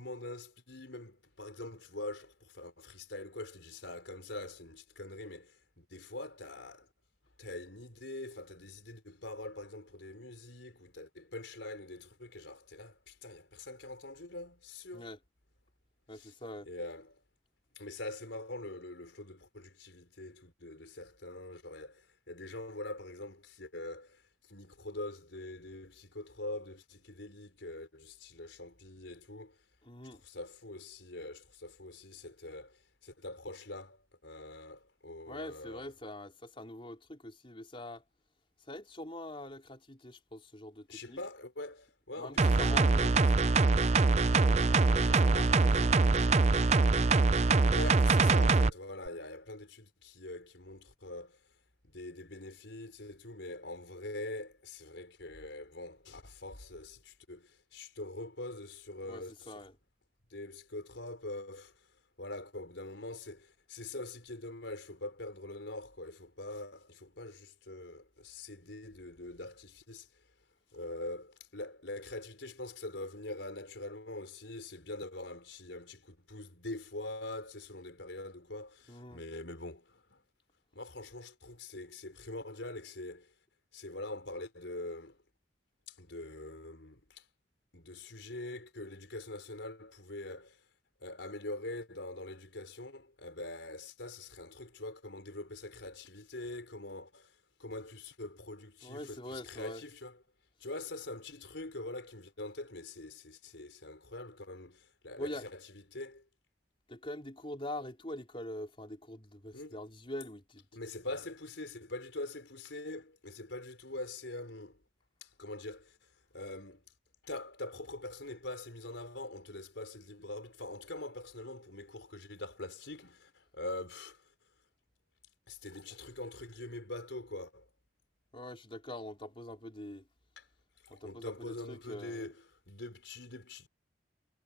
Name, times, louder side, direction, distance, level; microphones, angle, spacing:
voice 1, 0.0-6.9 7.4-15.1 16.1-16.3 16.7-17.2 17.7-29.6 30.1-35.9 40.9-43.5 44.3-44.6 47.6-51.4 51.8-59.6 60.3-61.9 62.2-70.1 70.7-80.2 80.7-83.3 83.7-85.2 85.9-87.2 87.7-90.6 91.0-100.2 100.6-105.6 105.9-106.2 109.5-109.8 110.7-114.8 115.2-116.8 117.2-124.3 125.5-127.7 130.4-130.5 130.8-133.7, left 2 dB, 80° left, 4.4 m, -44 dB
voice 2, 16.1-16.7 29.8-30.2 35.3-38.0 38.6-41.3 42.1-43.2 44.3-46.5 59.0-59.8 78.9-79.2 98.8-99.8 105.2-105.5 106.9-110.6 111.0-111.2 128.3-130.0 130.9-132.3, left 1 dB, 30° left, 4.3 m, -44 dB
sound 1, 42.4-48.7 49.1-49.2, right 3 dB, 35° right, 0.6 m, -24 dB
head